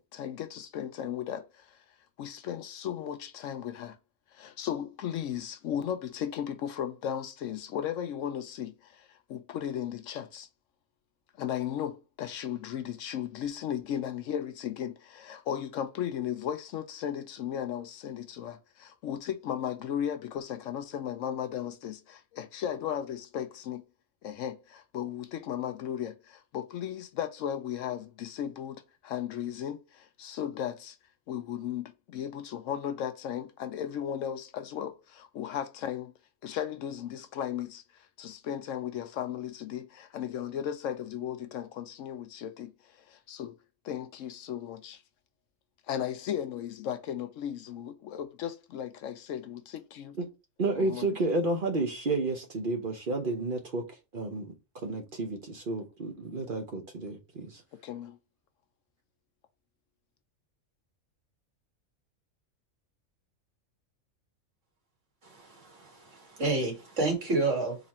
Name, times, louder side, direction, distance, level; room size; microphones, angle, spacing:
voice 1, 0.0-1.8 2.2-4.0 4.3-10.5 11.4-23.8 24.2-31.0 31.3-36.1 36.4-42.7 43.0-43.5 43.8-45.0 45.9-50.2 50.8-51.1 57.8-58.2, left 9 dB, 75° left, 0.9 m, -36 dB
voice 2, 50.6-53.8 54.1-57.6, right 2 dB, 45° right, 0.9 m, -31 dB
voice 3, 65.2-67.8, right 2 dB, 65° right, 2.0 m, -30 dB
4.0 x 3.1 x 4.1 m
omnidirectional pair, 1.4 m